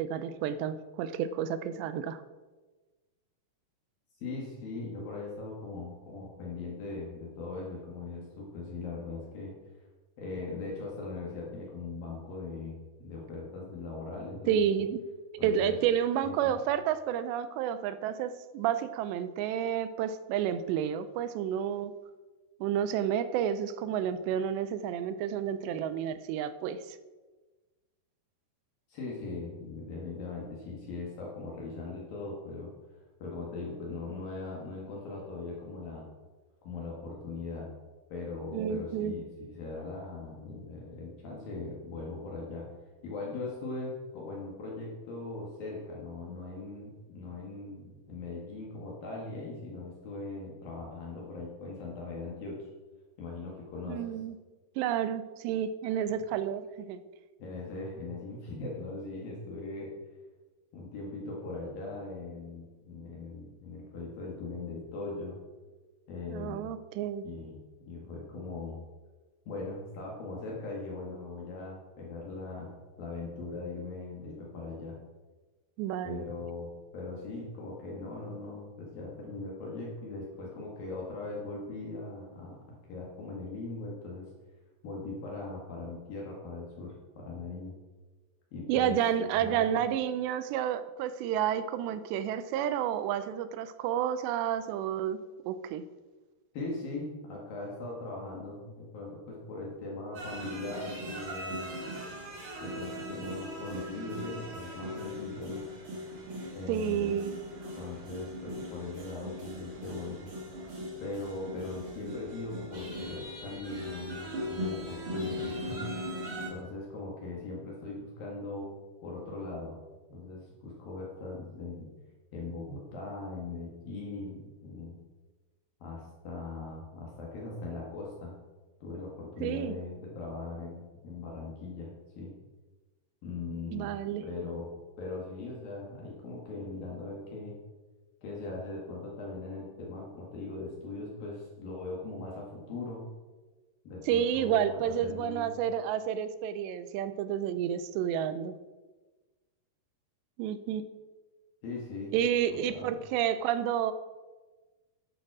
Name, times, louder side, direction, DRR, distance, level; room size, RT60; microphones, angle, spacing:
voice 1, 0.0-2.2 14.5-15.0 15.3-21.9 22.6-27.0 38.5-39.1 53.9-54.4 54.8-57.0 66.3-67.2 75.8-76.2 88.7-95.8 106.7-107.3 129.4-129.8 133.7-134.3 144.1-148.5 150.4-150.9 152.1-153.9, right 9 dB, 90° right, 12 dB, 2.9 m, -30 dB
voice 2, 4.2-9.5 10.2-14.7 15.4-15.8 16.2-16.6 28.9-32.7 33.2-36.1 36.6-37.7 38.1-42.6 43.0-52.7 53.2-54.1 57.4-59.9 60.7-65.4 66.1-66.6 67.2-68.8 69.5-75.0 76.0-84.3 84.8-87.8 88.5-89.0 89.3-89.7 96.5-102.0 102.6-105.7 106.5-107.1 107.8-110.3 111.0-116.1 116.5-118.8 119.0-119.8 120.1-121.9 122.3-125.0 125.8-128.4 128.8-132.3 133.2-134.0 134.2-134.7 135.0-137.6 138.2-143.1 143.8-145.6 151.6-152.1 152.5-152.9, left 3 dB, 60° left, -3 dB, 3.4 m, -40 dB
sound 1, 100.1-116.5, equal, 35° right, 2.8 m, -39 dB
11.5 x 10.5 x 4.9 m, 1.3 s
omnidirectional pair, 4.9 m